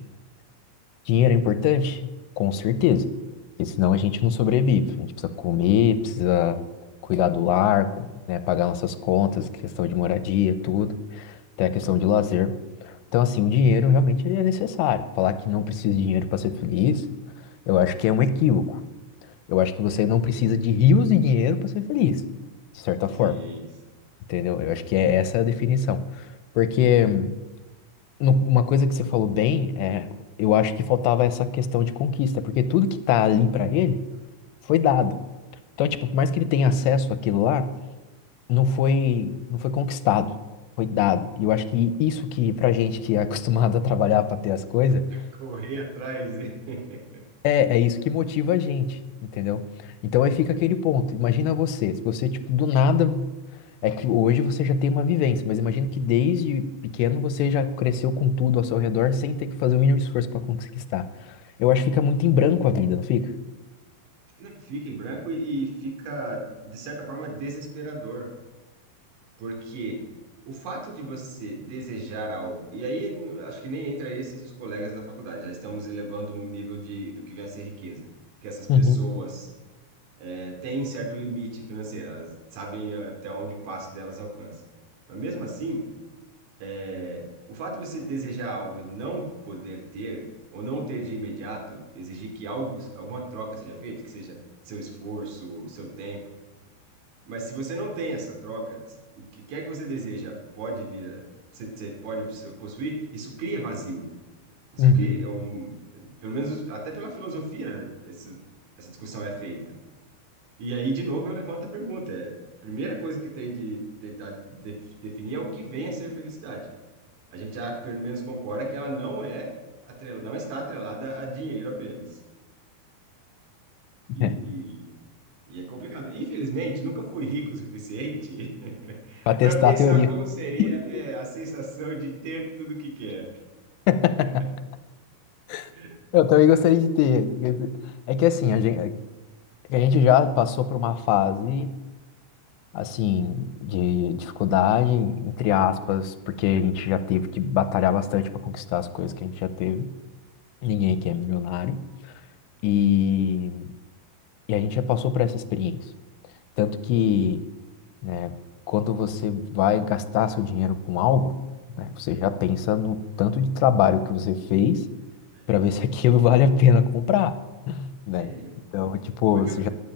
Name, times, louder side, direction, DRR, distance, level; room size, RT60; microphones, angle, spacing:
voice 1, 1.1-2.0 2.4-3.1 3.6-6.6 7.0-12.5 12.8-17.0 17.7-18.8 19.5-22.2 22.8-23.4 24.3-26.3 26.6-27.4 28.2-30.1 30.4-34.0 34.7-35.2 35.8-37.7 38.5-40.4 40.8-45.1 47.4-49.0 49.3-53.3 53.8-63.3 78.7-79.0 104.8-105.1 124.2-124.3 129.3-130.1 130.6-131.0 133.9-134.5 135.5-135.7 136.1-137.7 138.1-138.9 139.7-141.7 142.7-149.9 150.6-151.8 152.6-153.7 154.5-155.8 156.6-157.4 158.0-158.4 158.7-161.3 161.8-164.8 165.5-167.3 167.7-168.3 168.7-169.7, left 8 dB, 80° left, 12 dB, 2.9 m, -22 dB
voice 2, 23.2-23.6 45.4-47.2 64.4-68.3 69.4-70.0 70.5-78.1 78.4-79.5 80.2-84.6 85.1-85.8 86.6-90.2 90.5-94.4 94.7-96.2 97.3-101.2 101.5-104.0 104.7-108.4 108.8-109.8 110.6-112.3 112.6-116.7 117.3-119.5 119.9-122.2 124.1-125.0 125.5-133.3 134.2-134.3 135.7-136.0 165.3-165.5 168.2-168.6 169.3-169.6, right 2 dB, 80° right, 2 dB, 5.0 m, -34 dB
13.5 x 10.5 x 8.8 m, 1.2 s
omnidirectional pair, 5.2 m